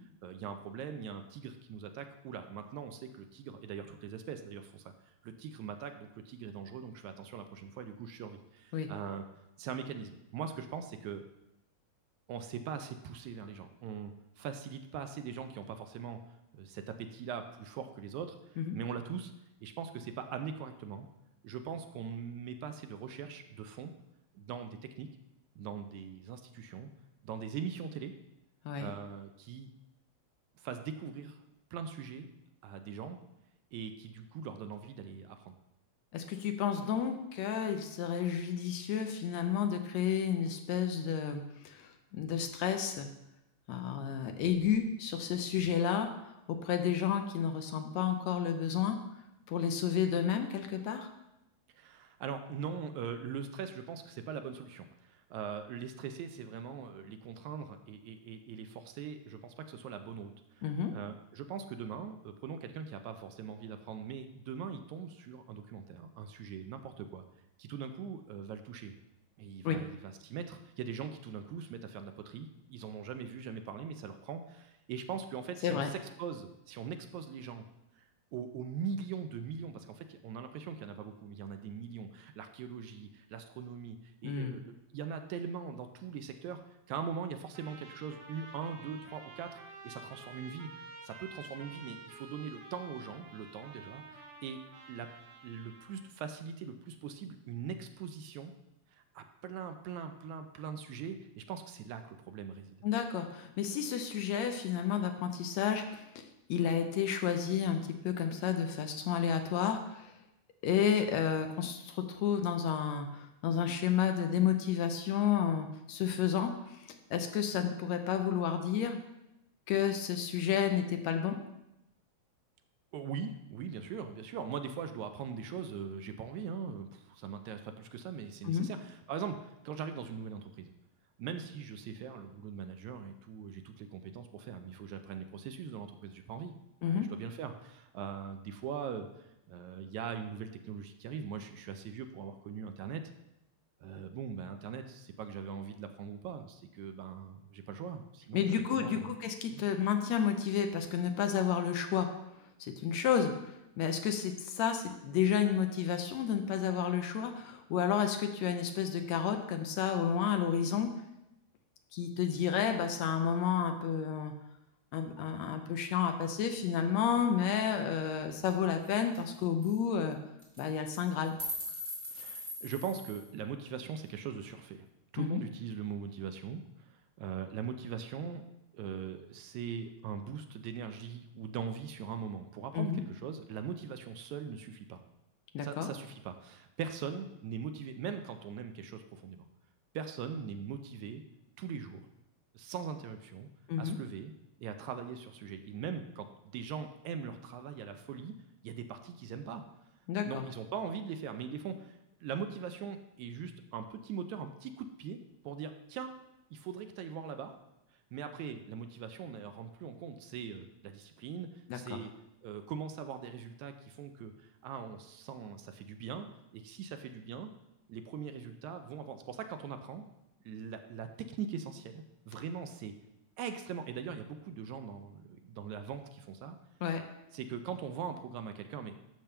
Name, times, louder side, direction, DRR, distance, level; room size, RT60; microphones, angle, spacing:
voice 1, 0.2-4.8 5.2-9.3 9.6-11.2 12.3-16.2 16.5-19.3 19.6-21.1 21.4-23.9 24.4-25.1 25.6-26.9 27.2-28.1 28.8-29.7 30.6-31.4 31.7-32.3 32.6-33.2 33.7-35.5 51.8-67.2 67.6-69.0 69.4-77.7 78.0-78.1 78.3-86.6 86.9-90.7 91.0-94.6 94.9-95.1 95.4-98.5 98.9-102.8 122.9-130.7 131.2-136.5 136.8-143.0 143.8-149.2 149.5-149.6 172.1-174.9 175.1-178.4 178.7-185.0 185.6-189.5 189.9-191.2 191.6-192.1 192.5-193.5 193.8-194.3 194.6-198.4 198.6-199.6 200.3-205.2 205.4-206.1 206.5-207.5 208.1-212.1 212.4-216.3 216.5-217.5 217.9-220.0 220.5-222.9 223.4-226.6 227.3-228.9, right 7 dB, 85° right, 8 dB, 2.0 m, -41 dB
voice 2, 36.1-43.1 43.7-49.0 49.5-51.1 60.6-60.9 69.6-69.8 75.6-75.9 84.2-84.6 102.8-110.1 110.6-119.0 119.7-121.4 128.4-128.7 136.8-137.1 148.3-152.1 152.6-160.9 161.9-164.3 164.9-170.2 170.6-171.3 175.2-175.4 182.7-183.0 185.5-185.9 193.7-194.0 200.1-200.4 211.7-212.0 226.8-227.0, left 8 dB, 75° left, 6 dB, 1.8 m, -31 dB
Trumpet, 87.5-96.1, right 4 dB, 65° right, 1.7 m, -51 dB
sound 1, 168.5-168.6 168.8-168.9 169.1-169.4 169.6-169.8 170.4-170.6 170.9-173.2, equal, 20° right, 1.4 m, -40 dB
10.5 x 3.5 x 6.7 m, 0.87 s
omnidirectional pair, 3.3 m